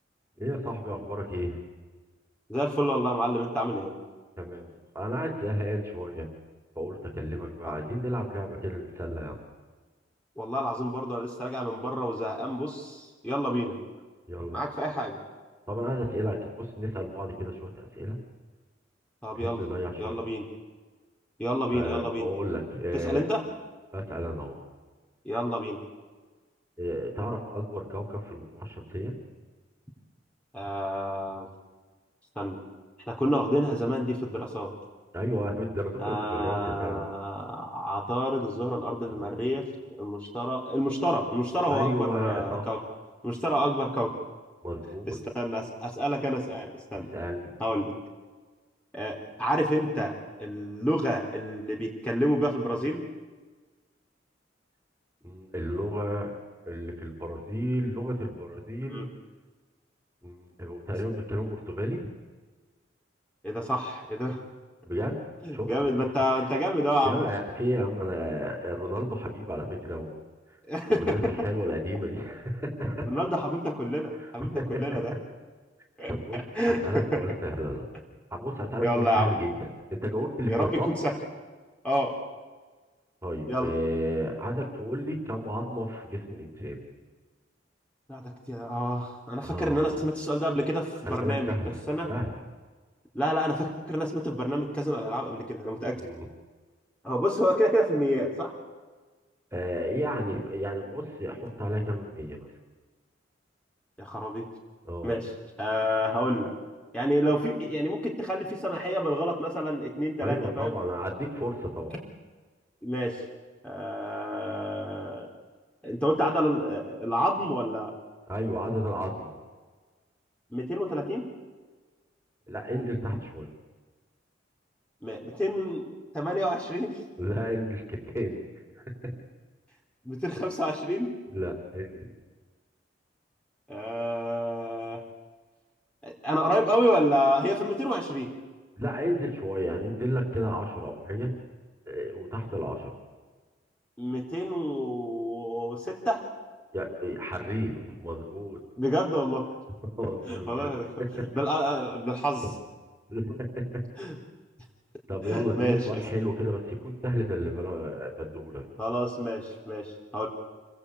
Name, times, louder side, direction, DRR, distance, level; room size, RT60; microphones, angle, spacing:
voice 1, 0.4-1.6 4.4-6.3 6.8-9.4 14.3-14.6 15.7-18.2 19.4-20.3 21.7-23.3 23.9-24.6 26.8-29.1 35.1-37.0 41.7-42.8 44.6-45.2 46.9-47.5 55.2-56.3 56.7-59.1 60.2-62.1 64.8-65.2 65.5-65.7 67.0-70.2 71.0-73.0 74.2-75.1 76.1-76.4 76.6-77.9 78.3-80.9 83.2-86.8 89.4-90.0 91.1-91.8 92.1-92.4 96.0-96.3 99.5-102.5 104.9-105.1 110.2-112.0 118.3-119.4 122.5-123.5 127.2-128.4 128.7-129.1 131.3-132.1 138.8-141.4 141.9-142.9 146.7-148.6 150.0-150.7 151.0-151.3 152.4-152.5 153.1-153.9 155.1-158.7, equal, 15° right, 2 dB, 4.0 m, -32 dB
voice 2, 2.5-3.9 10.4-13.8 14.5-15.2 19.2-19.6 20.0-20.4 21.4-22.3 22.9-23.4 25.2-25.8 30.5-31.5 32.4-32.6 33.1-34.7 36.0-39.7 40.0-42.8 43.2-44.2 45.0-47.1 47.6-47.9 48.9-53.0 58.9-59.1 63.4-64.4 65.4-67.2 70.7-71.3 73.1-75.1 76.0-76.1 76.5-77.2 78.8-79.4 80.5-81.1 81.8-82.1 83.5-83.7 88.1-92.1 93.1-96.0 97.0-98.5 104.0-104.5 105.0-105.3 105.6-106.5 106.9-110.8 112.8-113.2 113.6-115.3 115.8-117.9 120.5-121.3 125.0-125.9 126.1-127.0 130.0-131.1 133.7-135.0 136.0-138.3 144.0-146.2 148.8-149.5 150.3-150.9 151.2-152.4 154.0-154.2 155.2-156.0 158.8-160.3, equal, 5° left, -1 dB, 3.7 m, -28 dB
28.5 x 22.0 x 8.5 m, 1.4 s
head